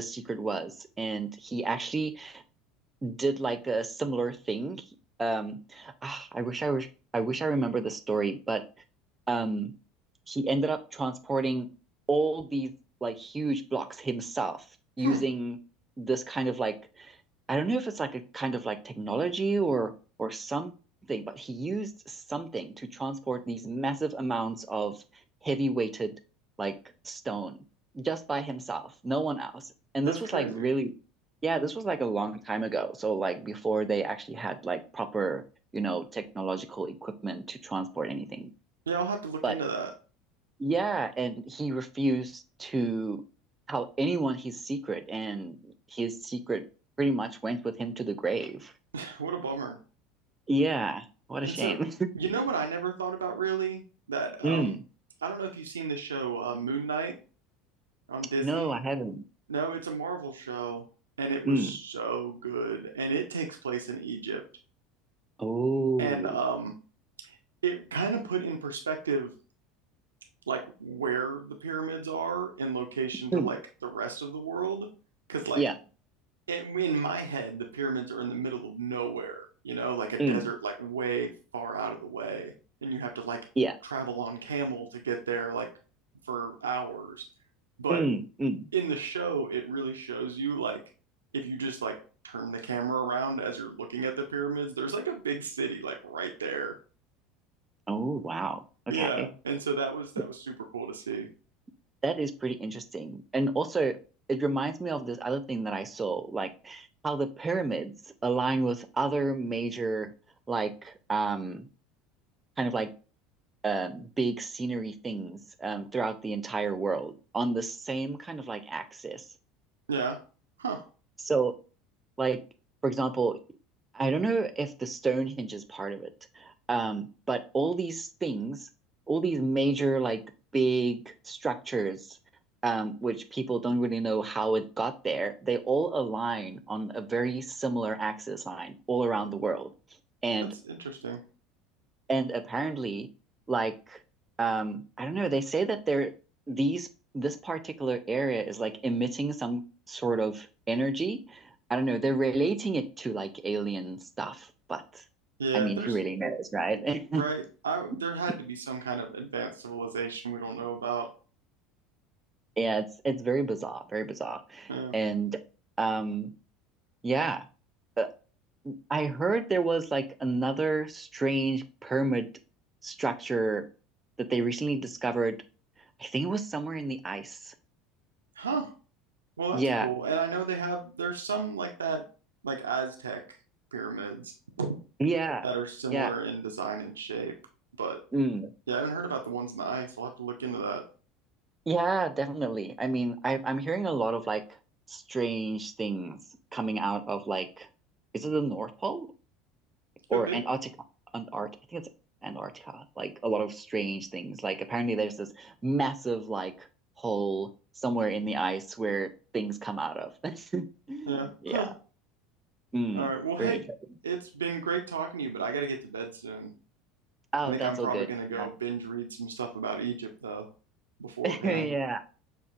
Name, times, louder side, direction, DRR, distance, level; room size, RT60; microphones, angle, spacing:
voice 1, 0.0-2.4 3.0-4.8 5.2-6.9 7.1-8.6 9.3-9.7 10.3-11.7 12.1-12.7 13.0-14.6 15.0-15.6 16.0-17.2 17.5-19.9 20.2-20.7 21.1-24.9 25.4-26.1 26.6-26.7 27.0-27.6 27.9-29.7 29.9-30.9 31.4-35.4 35.7-38.5 39.4-39.5 40.6-43.2 43.7-46.6 47.0-48.7 50.5-51.9 54.4-54.8 58.4-59.3 61.4-61.7 65.4-66.3 73.3-73.5 75.6-75.7 80.2-80.5 83.6-83.8 87.9-88.6 97.9-98.6 98.9-99.3 102.0-104.0 104.3-107.9 108.2-110.1 110.5-111.7 112.6-112.9 113.6-119.2 121.2-121.5 122.2-122.4 122.8-123.4 123.9-126.1 126.4-128.7 129.1-130.2 130.5-132.2 132.6-139.7 140.2-140.5 142.1-143.1 143.5-144.0 144.4-146.1 146.5-146.9 147.1-149.6 149.9-155.0 155.5-157.2 162.6-165.4 165.8-166.3 167.0-167.5 168.0-168.1 168.6-172.3 172.8-173.7 174.2-175.4 176.0-177.5 179.5-179.9 185.0-185.4 185.9-186.1 188.1-188.5 191.7-194.4 194.9-196.2 196.5-197.7 198.1-199.1 200.1-200.7 201.1-201.8 202.2-206.7 207.0-207.5 207.8-211.7 212.7-213.1 213.4-213.6 217.3-218.5 221.2-222.0, right 3 dB, 20° right, 9 dB, 0.5 m, -30 dB
voice 2, 30.1-30.7 38.9-39.9 48.9-49.8 51.4-51.8 52.1-53.8 54.1-54.8 55.2-57.2 58.1-58.8 59.5-60.8 61.2-64.4 66.0-66.7 67.2-67.4 67.6-69.3 70.5-73.6 73.8-74.9 75.3-75.6 76.5-82.5 82.8-83.4 83.8-85.7 86.2-87.3 87.8-88.0 88.7-90.8 91.3-92.0 92.2-96.7 98.9-101.3 119.9-120.2 120.6-120.8 140.7-141.2 155.4-155.9 156.7-156.8 157.1-161.1 164.7-164.9 178.4-178.7 179.4-182.0 182.4-183.2 183.7-184.8 185.4-187.3 187.8-188.0 188.7-190.8 200.1-200.4 211.1-211.7 212.9-213.6 214.0-216.5 217.4-220.5 221.0-221.7, right 5 dB, 80° right, 5 dB, 0.4 m, -32 dB
6.3 x 2.4 x 2.4 m, 0.36 s
figure-of-eight pair, 70°, 0 cm